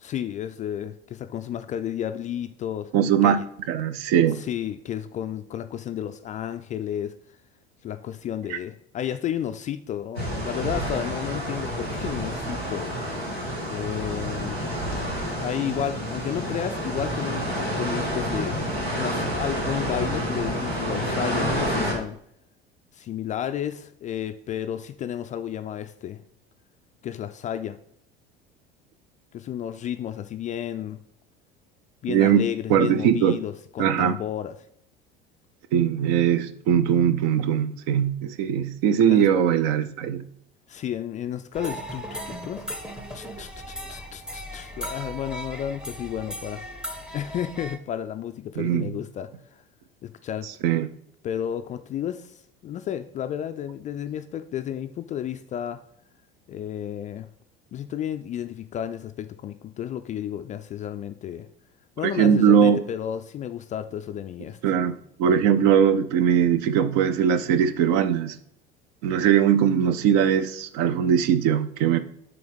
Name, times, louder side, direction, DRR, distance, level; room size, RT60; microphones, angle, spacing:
voice 1, 0.0-2.9 3.2-3.5 4.3-7.2 7.8-13.4 13.7-14.7 15.4-22.2 22.9-26.2 27.0-27.8 29.3-31.0 32.0-34.6 39.1-39.3 40.7-42.7 43.1-46.6 47.1-49.6 50.0-50.5 51.2-55.8 56.5-57.3 57.7-61.5 62.0-64.6, left 10 dB, 25° left, 10 dB, 0.3 m, -32 dB
voice 2, 2.9-3.4 3.7-4.4 8.5-8.6 32.1-33.4 33.8-34.2 35.7-40.2 48.6-49.0 50.6-50.9 62.0-62.8 64.6-68.4 69.0-72.0, right 8 dB, 50° right, 12 dB, 0.6 m, -21 dB
sound 1, 10.2-21.9, equal, 85° right, 1.4 m, -29 dB
sound 2, 41.5-47.8, equal, 5° right, 0.7 m, -37 dB
6.9 x 3.4 x 5.2 m, 0.68 s
figure-of-eight pair, 70°, 31 cm